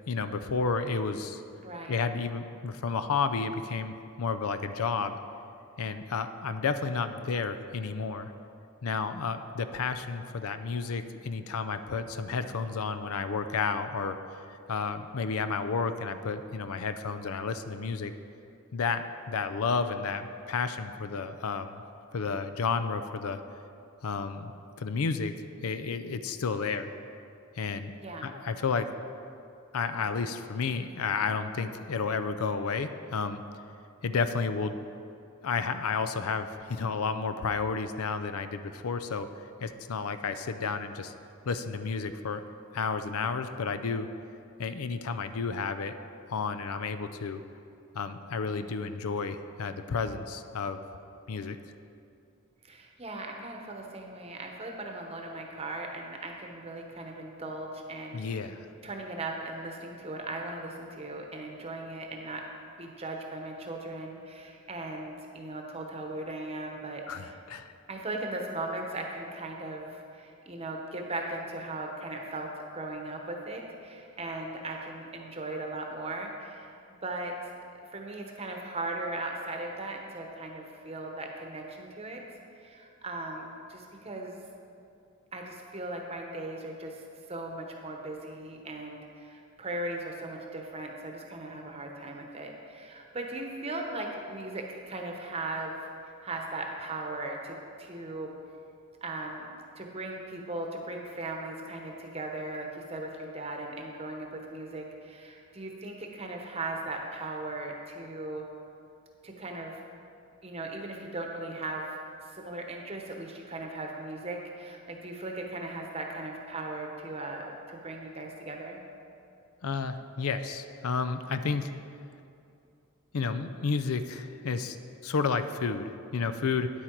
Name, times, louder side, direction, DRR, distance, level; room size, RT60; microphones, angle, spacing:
voice 1, 0.1-1.4 1.9-5.2 5.8-8.3 8.8-14.2 14.7-18.1 18.7-21.8 22.1-23.4 24.0-24.5 24.8-25.3 25.6-26.9 27.6-27.9 28.2-28.9 29.7-33.4 34.0-34.8 35.4-39.3 39.6-41.1 41.5-42.4 42.7-44.1 44.6-46.0 46.3-47.4 47.9-50.8 51.3-51.6 58.1-58.7 67.1-67.7 119.6-121.7 123.1-124.8 125.0-126.7, left 5 dB, 80° left, 10 dB, 0.5 m, -31 dB
voice 2, 1.6-2.0 28.0-28.3 52.6-58.5 58.8-62.4 62.8-67.3 67.9-77.3 77.9-82.2 82.6-84.4 85.3-87.0 87.3-95.9 96.2-98.3 99.0-108.5 109.2-109.8 110.4-118.8, right 2 dB, 25° right, 2 dB, 0.9 m, -38 dB
9.9 x 8.5 x 4.5 m, 2.5 s
head